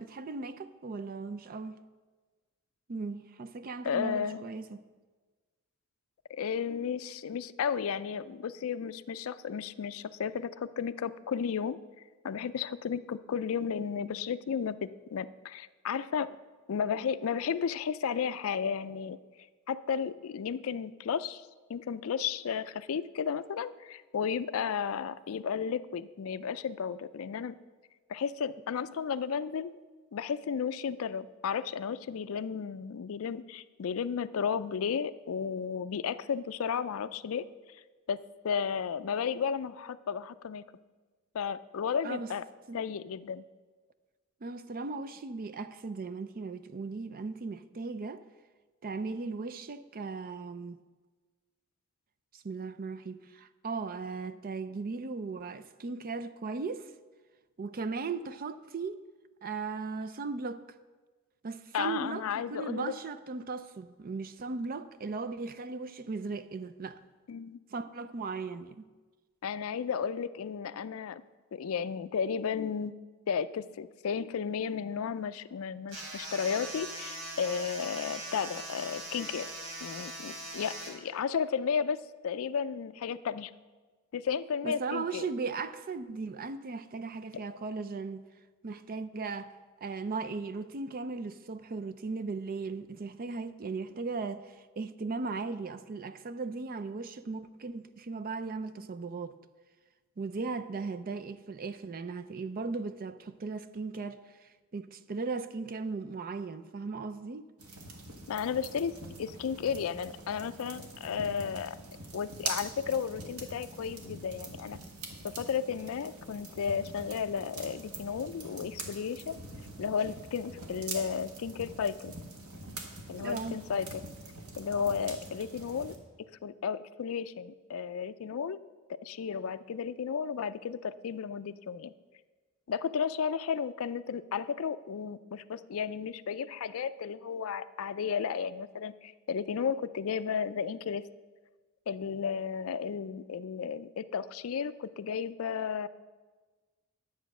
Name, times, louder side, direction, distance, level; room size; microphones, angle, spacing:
voice 1, 0.0-1.8 2.9-4.8 42.0-42.3 42.7-42.8 44.4-48.2 48.8-50.8 52.3-56.9 57.6-59.1 59.4-60.6 61.4-67.0 67.7-68.8 84.6-88.2 88.6-99.4 100.2-107.5 123.1-123.6, right 4 dB, 40° right, 0.5 m, -37 dB
voice 2, 3.8-4.4 6.3-11.8 12.2-16.4 16.7-19.2 19.7-21.4 21.7-27.6 28.1-29.8 30.1-37.4 38.1-38.2 38.4-40.6 41.3-42.5 42.7-43.4 61.7-62.9 67.3-67.6 69.4-71.2 71.5-72.9 73.3-79.5 79.8-83.5 84.1-85.2 87.3-87.4 108.3-111.8 112.1-114.8 115.2-119.4 119.8-122.1 123.1-124.0 124.6-125.9 126.4-128.6 129.0-131.9 132.7-141.0 141.9-145.9, left 7 dB, 65° left, 0.4 m, -33 dB
sound 1, 75.9-80.9, right 1 dB, 65° right, 3.2 m, -41 dB
sound 2, 107.6-126.0, right 2 dB, 90° right, 1.5 m, -44 dB
10.5 x 7.8 x 6.0 m
head